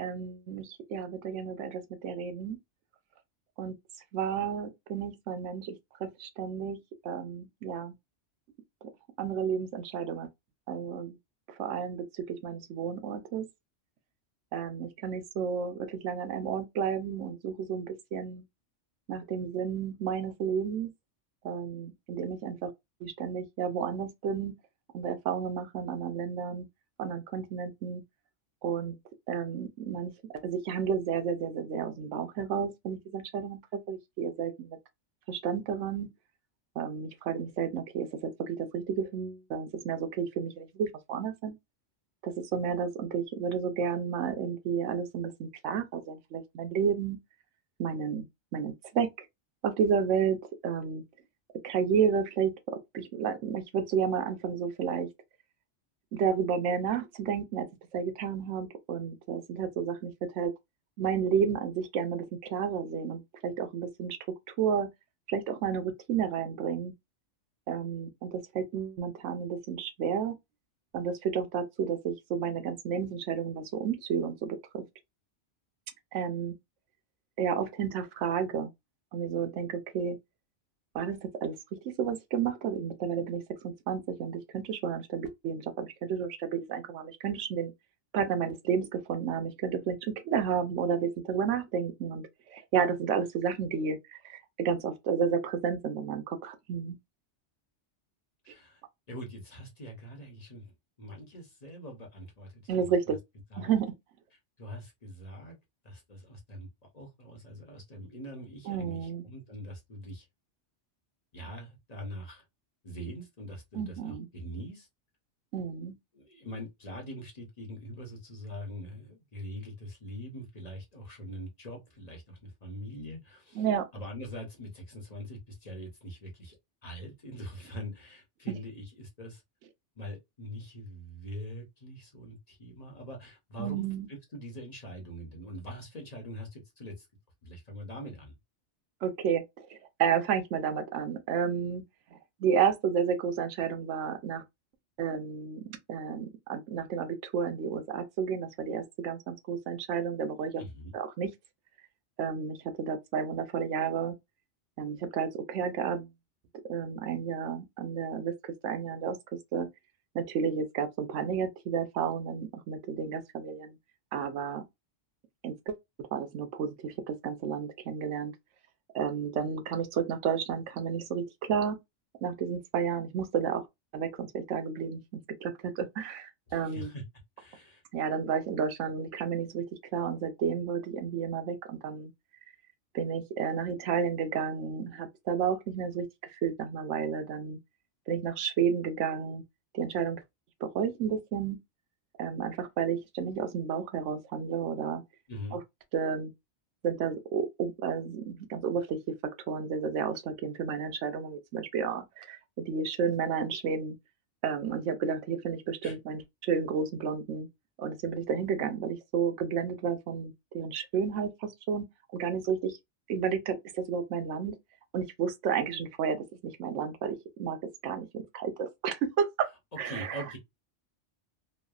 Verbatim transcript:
Ähm, ich, ja, würde da gerne über etwas mit dir reden. Und zwar bin ich so ein Mensch, ich treffe ständig, ähm, ja, andere Lebensentscheidungen. Also, vor allem bezüglich meines Wohnortes. Ähm, ich kann nicht so wirklich lange an einem Ort bleiben und suche so ein bisschen nach dem Sinn meines Lebens, ähm, indem ich einfach ständig, ja, woanders bin, andere Erfahrungen mache in anderen Ländern, auf anderen Kontinenten. Und, ähm, manch also, ich handle sehr, sehr, sehr, sehr, sehr aus dem Bauch heraus, wenn ich diese Entscheidungen treffe. Ich gehe selten mit Verstand daran. Ähm, ich frage mich selten: „Okay, ist das jetzt wirklich das Richtige für mich?“ Dann ist es mehr so: „Okay, ich fühle mich hier nicht wohl, ich muss woanders hin.“ Das ist so mehr das, und ich würde so gern mal irgendwie alles so 'n bisschen klarer sehen, vielleicht mein Leben, meinen meinen Zweck auf dieser Welt, ähm, Karriere, vielleicht ob ich ich würde so gerne mal anfangen, so vielleicht darüber mehr nachzudenken, als ich bisher getan habe. Und das sind halt so Sachen, ich würde halt mein Leben an sich gerne 'n bisschen klarer sehen und vielleicht auch 'n bisschen Struktur, vielleicht auch mal 'ne Routine reinbringen. Ähm, und das fällt mir momentan 'n bisschen schwer. Und das führt auch dazu, dass ich so meine ganzen Lebensentscheidungen, was so Umzüge und so betrifft, ähm, ja, oft hinterfrage und mir so denke: „Okay, war das jetzt alles richtig so, was ich gemacht habe?“ Mittlerweile bin ich sechsundzwanzig und ich könnte schon einen stabilen Job haben. Ich könnte schon 'n stabiles Einkommen haben. Ich könnte schon den Partner meines Lebens gefunden haben. Ich könnte vielleicht schon Kinder haben oder wenigstens darüber nachdenken. Und ja, das sind alles so Sachen, die ganz oft sehr, sehr präsent sind in meinem Kopf. Mhm. Ja gut, jetzt hast du ja gerade eigentlich schon manches selber beantwortet Das ist hier. Du richtig. hast gesagt du hast gesagt, dass das aus deinem Bauch raus, also aus deinem inneren Ich eigentlich Mhm. kommt und dass du dich, ja, danach sehnst und dass du das auch Mhm. genießt. Mhm. Ich meine, klar, dem steht gegenüber sozusagen, äh, geregeltes Leben, vielleicht auch schon ein Job, vielleicht auch eine Familie. Ja. Aber andererseits mit sechsundzwanzig bist du ja jetzt nicht wirklich alt. Insofern finde ich, ist das mal nicht wirklich so ein Thema. Aber warum Mhm. triffst du diese Entscheidungen denn? Und was für Entscheidungen hast du jetzt zuletzt getroffen? Vielleicht fangen wir damit an. Okay, äh, fange ich mal damit an. Ähm, die erste sehr, sehr große Entscheidung war, nach ähm, ähm, ab nach dem Abitur in die U S A zu gehen. Das war die erste ganz, ganz große Entscheidung. Da bereue ich auch Mhm. auch nichts. Ähm, ich hatte da zwei wundervolle Jahre. Ähm, ich habe da als Au-pair gearbeitet, ähm, ein Jahr an der Westküste, ein Jahr an der Ostküste. Natürlich, es gab so 'n paar negative Erfahrungen, auch mit den Gastfamilien, aber insgesamt war das nur positiv. Ich habe das ganze Land kennengelernt. Ähm, dann kam ich zurück nach Deutschland, kam mir nicht so richtig klar nach diesen zwei Jahren. Ich musste da auch weg, sonst wäre ich da geblieben, wenn's geklappt hätte. Ähm, ja, dann war ich in Deutschland und ich kam mir nicht so richtig klar und seitdem wollte ich irgendwie immer weg und dann bin ich, äh, nach Italien gegangen, habe es da aber auch nicht mehr so richtig gefühlt nach 'ner Weile. Dann bin ich nach Schweden gegangen. Die Entscheidung bereue ich 'n bisschen, ähm, einfach weil ich ständig aus'm Bauch heraus handle oder Mhm. oft, ähm, sind da o o äh, ganz oberflächliche Faktoren sehr, sehr, sehr ausschlaggebend für meine Entscheidungen, wie zum Beispiel, ja, die schönen Männer in Schweden. Ähm, und ich habe gedacht: „Hier finde ich bestimmt meinen schönen, großen Blonden.“ Und deswegen bin ich da hingegangen, weil ich so geblendet war von deren Schönheit fast schon und gar nicht so richtig überlegt habe: „Ist das überhaupt mein Land?“ Und ich wusste eigentlich schon vorher, das ist nicht mein Land, weil ich mag es gar nicht, wenn's kalt ist. Okay, okay.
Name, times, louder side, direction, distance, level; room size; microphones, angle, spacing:
voice 1, 0.0-2.6 3.6-3.7 4.1-5.7 6.0-6.8 7.0-7.9 8.8-8.9 9.2-10.3 10.7-11.2 11.6-13.5 14.5-18.5 19.1-20.9 21.4-22.7 23.0-24.5 24.9-26.7 27.0-28.0 28.6-29.0 29.3-30.1 30.4-34.8 35.3-36.1 36.8-41.6 42.2-47.2 47.8-48.3 48.5-49.3 49.6-50.4 50.6-51.0 51.6-55.1 56.1-60.5 61.0-64.2 64.5-64.9 65.3-66.9 67.7-70.3 70.9-74.8 76.1-76.6 77.4-78.7 79.1-80.2 80.9-87.7 88.1-97.0 102.7-103.2 103.6-103.9 108.6-109.2 113.7-114.3 115.5-115.9 123.6-123.9 133.6-134.1 139.0-141.8 142.1-144.4 145.0-145.6 145.9-150.6 150.9-151.3 152.2-154.2 154.8-156.1 156.7-158.3 158.6-159.2 159.5-159.7 160.1-163.7 164.1-164.6 165.4-165.8 166.1-168.3 168.9-171.8 172.2-173.6 173.9-176.9 177.9-179.7 179.9-182.1 182.9-186.1 186.4-187.6 188.1-189.4 189.7-190.2 190.6-191.6 192.2-195.0 195.5-195.6 195.9-196.3 196.8-199.0 199.5-203.9 204.4-207.5 207.8-211.9 212.1-212.8 213.1-214.6 214.9-217.6 217.8-219.5 219.8-220.2, right 7 dB, 85° right, 0.9 m, -31 dB
voice 2, 98.4-98.8 99.1-102.7 103.5-103.7 104.6-105.6 105.8-106.7 106.9-110.2 111.3-112.4 112.8-114.9 116.1-123.7 123.9-126.6 126.8-129.4 130.0-137.1 137.4-138.3 150.6-150.9 176.5-177.0 177.4-177.8 195.3-195.6 205.8-205.9 219.9-220.4, equal, 40° left, 0.8 m, -43 dB
3.1 x 2.1 x 2.3 m
omnidirectional pair, 1.2 m